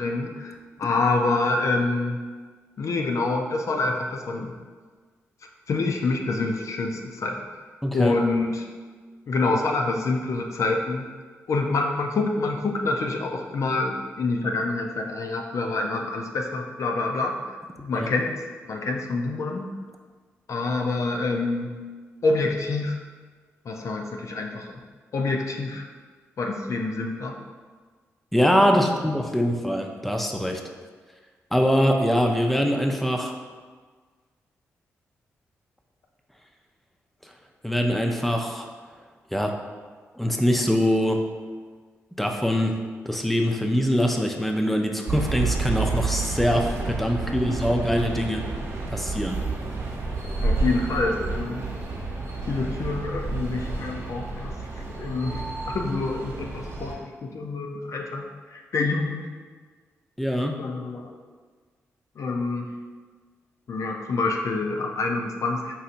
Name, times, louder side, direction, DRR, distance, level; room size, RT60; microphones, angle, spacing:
voice 1, 0.0-2.2 2.8-4.5 5.7-7.4 7.9-8.7 9.3-11.1 11.5-17.4 17.8-18.3 18.7-19.7 20.5-21.8 22.2-23.0 23.7-24.7 25.1-25.9 26.4-27.4 28.7-28.8 50.4-51.7 52.5-55.4 55.7-59.3 60.6-61.2 62.2-62.7 63.7-65.8, left 3 dB, 60° left, 2 dB, 0.4 m, -27 dB
voice 2, 7.8-8.2 17.9-18.1 28.3-30.6 31.5-33.4 37.6-38.7 39.3-39.5 40.2-41.2 42.2-42.8 43.0-48.4 48.9-49.4 60.2-60.6, equal, 5° left, 3 dB, 0.5 m, -23 dB
sound 1, 45.1-56.9, right 3 dB, 60° right, 1.1 m, -30 dB
5.4 x 2.7 x 2.5 m, 1.5 s
supercardioid pair, 45°, 6 cm